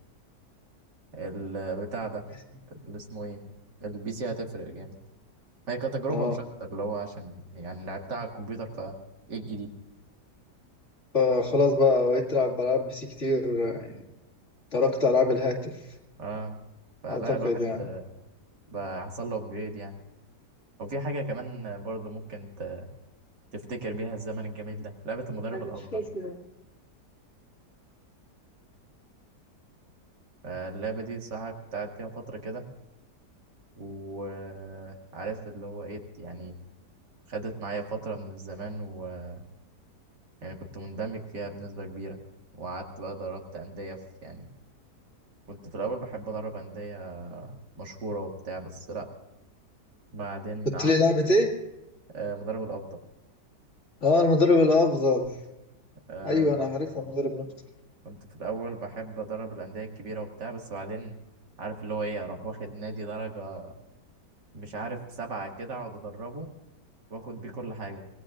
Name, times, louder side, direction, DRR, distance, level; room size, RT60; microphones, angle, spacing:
voice 1, 1.1-2.2 2.7-3.4 3.8-4.9 5.7-6.4 6.7-8.9 9.3-9.7 16.2-16.6 17.0-18.1 18.7-20.0 20.8-22.9 23.5-26.0 30.4-32.6 33.8-36.5 37.3-39.4 40.4-42.2 42.5-44.5 45.5-49.1 50.1-51.0 52.1-53.0 56.1-57.1 58.0-61.2 61.6-63.7 64.5-66.5 67.1-68.0, right 3 dB, 80° right, 1 dB, 2.7 m, -36 dB
voice 2, 11.1-14.0 14.7-15.7 17.1-17.8 25.5-25.6 25.9-26.3 50.6-51.5 54.0-55.3 56.2-57.5, left 3 dB, 45° left, 0 dB, 2.4 m, -24 dB
25.5 x 18.5 x 2.5 m, 0.95 s
omnidirectional pair, 1.8 m